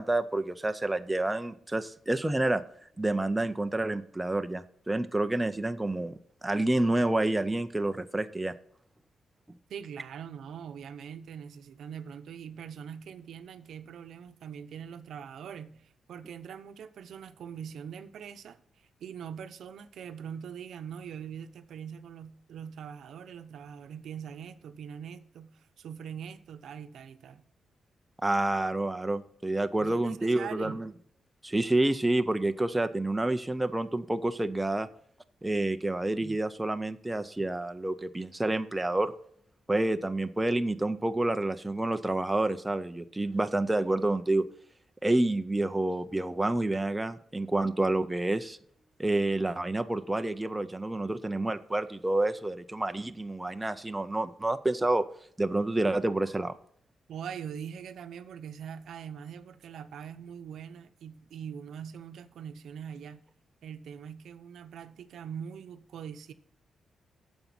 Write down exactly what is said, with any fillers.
porque, o sea, se las llevan, o sea, eso genera demanda en contra del empleador ya. Entonces creo que necesitan como alguien nuevo ahí, alguien que los refresque ya. Sí, claro, no, obviamente necesitan de pronto y personas que entiendan qué problemas también tienen los trabajadores, porque entran muchas personas con visión de empresa y no personas que de pronto digan, no, yo he vivido esta experiencia con los, los trabajadores, los trabajadores piensan esto, opinan esto, sufren esto, tal y tal y tal. Claro, claro, estoy de acuerdo Es contigo necesario. totalmente. Sí, sí, sí, porque es que, o sea, tiene una visión de pronto un poco sesgada eh, que va dirigida solamente hacia lo que piensa el empleador, pues también puede limitar un poco la relación con los trabajadores, ¿sabes? Yo estoy bastante de acuerdo contigo. Ey, viejo, viejo Juanjo, y ven acá, en cuanto a lo que es eh, la vaina portuaria aquí, aprovechando que nosotros tenemos el puerto y todo eso, derecho marítimo, vaina así, no, no, no has pensado de pronto tirarte por ese lado. Oye, yo dije que también porque esa, además de porque la paga es muy buena y, y uno hace muchas conexiones allá, el tema es que es una práctica muy codiciada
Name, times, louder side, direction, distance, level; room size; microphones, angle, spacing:
voice 1, 0.0-2.6 3.0-8.5 28.2-30.9 31.4-34.9 35.4-39.1 39.7-44.5 45.0-48.6 49.0-55.0 55.4-56.6, right 2 dB, 10° right, 0.4 m, -28 dB
voice 2, 9.7-15.8 16.1-18.6 19.0-27.4 29.8-30.8 57.1-63.3 63.6-66.3, right 8 dB, 75° right, 0.7 m, -42 dB
9.2 x 7.0 x 5.9 m
wide cardioid pair, 165°, 0 cm